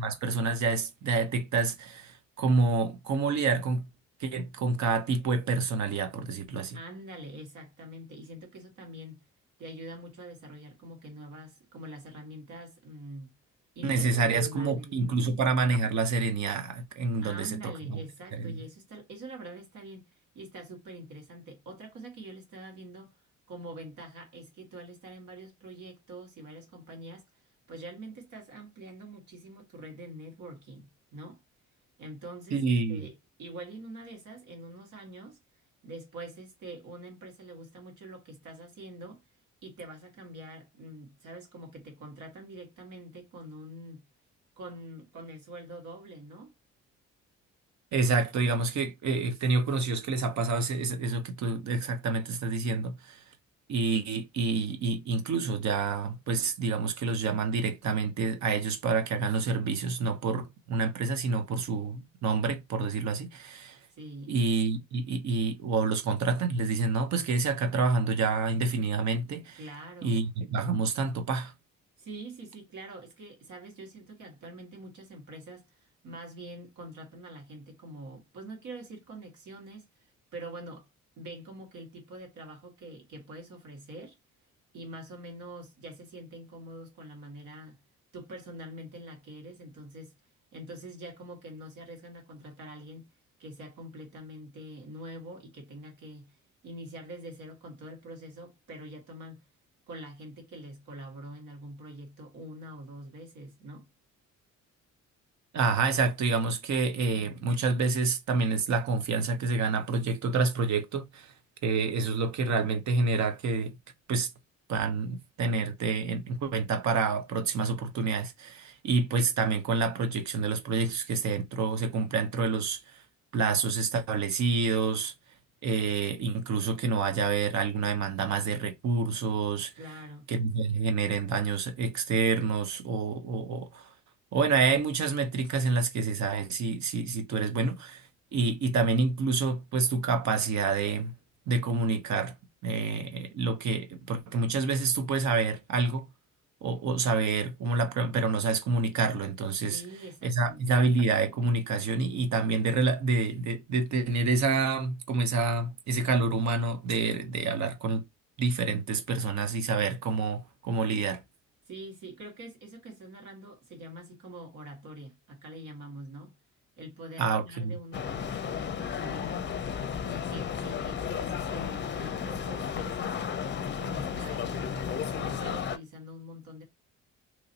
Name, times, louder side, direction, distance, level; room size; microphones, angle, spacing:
voice 1, 0.0-3.9 4.2-6.8 13.8-18.0 18.3-18.6 32.5-33.1 47.9-53.2 53.7-63.8 64.3-69.6 70.0-71.5 105.5-111.3 111.6-113.8 114.1-114.3 114.7-123.0 123.3-125.1 125.6-129.7 130.3-133.9 134.3-141.1 141.5-142.3 142.6-146.1 146.6-149.8 150.2-158.0 158.4-161.2 167.2-167.7, right 4 dB, 65° right, 0.9 m, -28 dB
voice 2, 6.7-9.2 9.6-13.3 13.7-15.3 17.2-23.1 23.5-27.2 27.7-31.4 32.0-33.1 33.4-35.4 35.8-39.2 39.6-44.0 44.6-46.5 63.9-64.3 69.6-70.3 72.0-80.9 81.2-84.2 84.7-87.8 88.1-90.1 90.5-93.1 93.4-96.4 96.6-99.4 99.9-103.9 129.8-130.3 149.7-150.8 161.7-166.3 166.8-169.4 170.0-173.4 173.7-174.9 175.1-176.6, right 1 dB, 85° right, 1.7 m, -45 dB
sound 1, 167.9-175.8, left 7 dB, 40° left, 0.5 m, -33 dB
3.1 x 2.6 x 4.0 m
cardioid pair, 90°, 30 cm